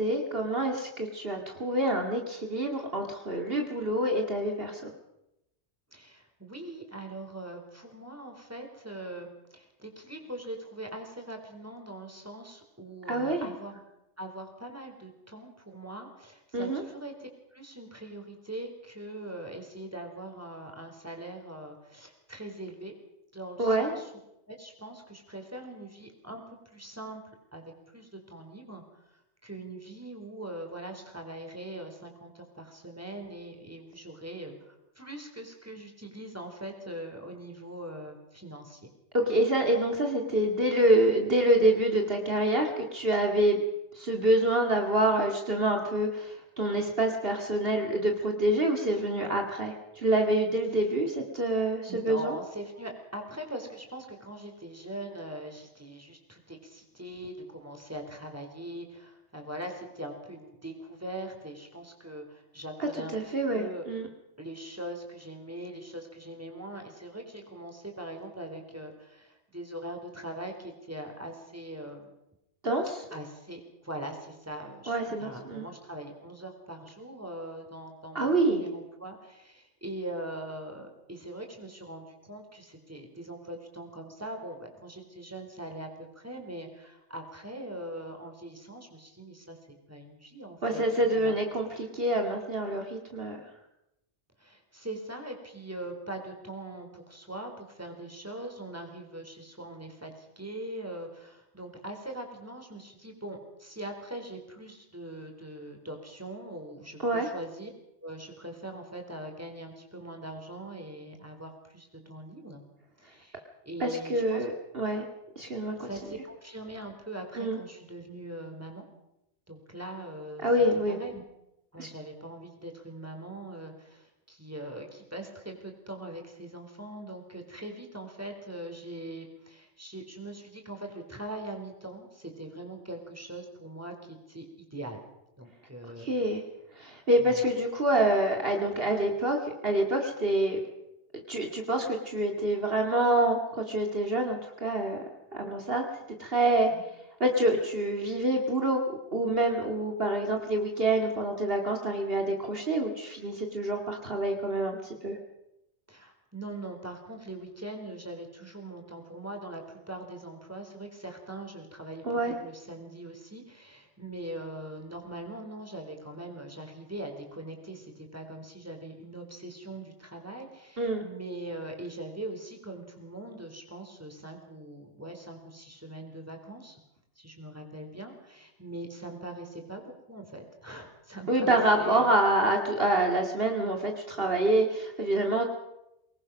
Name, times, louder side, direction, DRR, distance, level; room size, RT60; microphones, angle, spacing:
voice 1, 0.0-4.9 13.1-13.5 16.5-16.8 23.6-23.9 39.1-43.6 43.9-52.4 62.8-64.1 72.6-73.0 74.9-75.7 78.1-78.6 90.6-93.4 107.0-107.3 113.8-115.1 115.4-115.9 117.4-117.6 120.4-121.0 121.8-121.9 136.0-136.4 136.8-140.6 141.3-145.0 145.3-145.9 146.2-146.7 147.2-148.8 149.1-155.2 162.0-162.3 170.8-171.0 181.3-185.4, right 1 dB, 55° right, 3 dB, 2.5 m, -27 dB
voice 2, 5.9-13.8 14.2-22.9 23.3-24.1 24.5-26.4 26.7-27.2 27.5-28.8 29.4-38.9 51.9-63.8 64.4-72.2 73.1-89.6 89.9-91.4 94.4-107.7 108.0-112.6 113.0-114.5 115.8-118.9 119.5-120.5 120.9-121.2 121.7-134.5 134.7-135.0 135.4-136.1 137.2-137.5 146.7-146.8 155.9-176.8 177.2-182.1, right 1 dB, 15° right, 3 dB, 4.0 m, -42 dB
24.5 x 20.0 x 6.4 m, 0.87 s
omnidirectional pair, 1.2 m